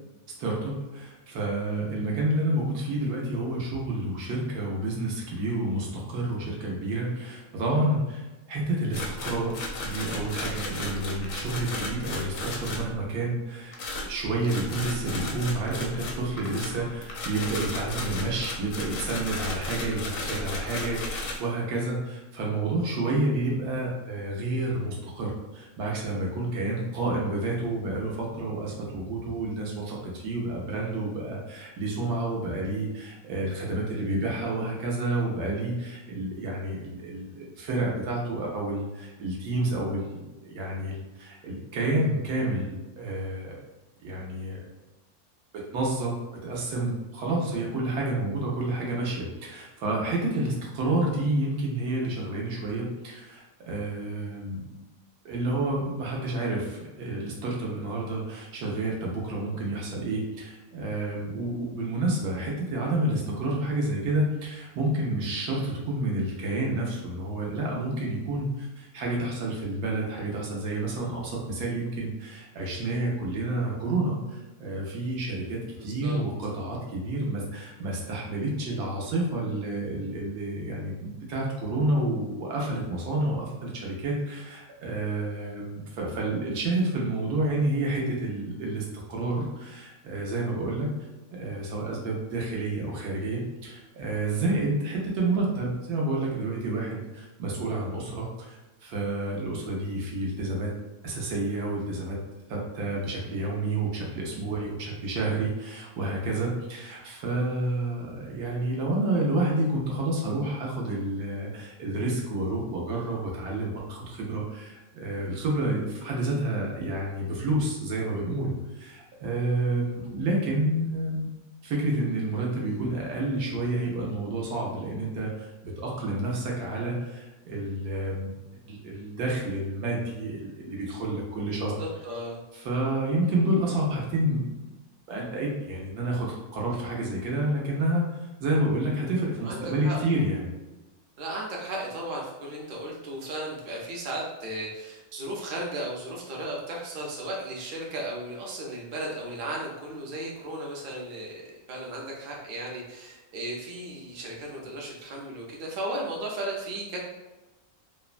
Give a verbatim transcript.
ستارت اب. فالمكان اللي أنا موجود فيه دلوقتي هو شغل وشركة وbusiness كبير ومستقر وشركة كبيرة. فطبعًا حتة الاستقرار دي أول حاجة في الشغل الجديد أو الstart up مهما كان شوية بيكون لسه بيكون عارف أنت الطفل اللي لسه بيبدأ يتعلم المشي، يبدأ يتسند على حاجة، يتسند على حاجة وهكذا. فالموضوع شوية بيبقى آآ غير مستقر، بعكس لمّا يكون كيان قائم بذاته بقى له فترة وأثبت وجوده والناس وثقت فيه وبقى براند وبقى ليه سمعة وبقى ليه آآ الخدمات اللي بيبيعها وهكذا، وبقى ليه ال يعني ال ال الفرق بتاعته أو ال الteams أو ال يعني الكيان كامل آآ يعني متنظم، متقسّم، خلاص هي كل حاجة موجودة وكل حاجة ماشية. فحتّة الاستقرار دي يمكن هي اللي شاغلاني شوية. آمم اللي هو ما حدّش عارف الstart up النهارده شغال، طب بُكرة ممكن يحصل إيه؟ آآ وبالمناسبة حتّة عدم الاستقرار في حاجة زي كده ممكن مش شرط تكون من الكيان نفسه، إن هو لأ، ممكن يكون حاجة تحصل في البلد، حاجة تحصل زي مثلًا أبسط مثال يمكن عِشناه كُلّنا كورونا. آآ في شركات كتير بالضبط. وقطاعات كتير ما اس ما استحملتش العاصفة ال ال اللي يعني بتاعة كورونا وقفلت مصانع وقفلت شركات. آمم ف فالشاهد في الموضوع يعني هي حتّة ال الاستقرار آآ زي ما باقول لك، آآ سواء أسباب داخلية أو خارجية. آآ زائد حتّة المرتب، زي ما باقول لك دلوقتي الواحد مسؤول عن أسرة، فالأسرة دي في التزامات أساسية والتزامات ثابتة بشكل يومي وبشكل أسبوعي وبشكل شهري وهكذا. ف يعني لو أنا لوحدي كنت خلاص هاروح آخد ال الrisk وأروح وأجرّب وأتعلّم وآخد خبرة. آآ الخبرة في حد ذاتها يعني بفلوس زي ما بنقول. آمم لكن فكرة إن المرتب يكون أقل شوية هيبقى الموضوع صعب، لإن أنت بتأقلم نفسك على ال ال الدخل المادي اللي بيدخل لك كل شهر. بالضبط آه. فيمكن دول أصعب حاجتين مقلقينّي، يعني إن أنا آخد قرار في حاجة زي كده، لكنها زي ما باقول لك هتفرق في عندك مستقبلي حق. كتير يعني. لأ، عندك حق طبعًا في كل اللي أنت قُلته، وفعلًا بيبقى في ساعات آه، ظروف خارجة أو ظروف طارئة بتحصل سواء للشركة أو ل أصلًا للبلد أو للعالم كله زي كورونا مثلًا آآ، فعلًا عندك حق يعني آآ، في شركات ما تقدرش تتحمّل وكده، فهو الموضوع فعلًا فيه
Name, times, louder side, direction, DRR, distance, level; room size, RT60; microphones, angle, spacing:
voice 1, 0.4-9.6 9.8-43.6 44.0-44.6 45.7-46.2 46.4-54.8 55.2-90.9 91.3-100.7 101.0-102.2 102.5-121.3 121.6-128.4 128.7-131.8 132.5-134.6 135.1-138.1 138.4-140.4, right 2 dB, 90° right, -2 dB, 1.2 m, -29 dB
sound 1, 8.9-12.9 13.7-21.4, left 2 dB, 80° left, 1.1 m, -34 dB
voice 2, 20.2-20.9 50.3-50.5 75.8-76.2 120.0-120.2 131.5-132.4 139.4-140.0 141.2-157.0, right 1 dB, 60° right, -2 dB, 0.6 m, -35 dB
3.0 x 2.1 x 2.4 m, 1.1 s
omnidirectional pair, 1.6 m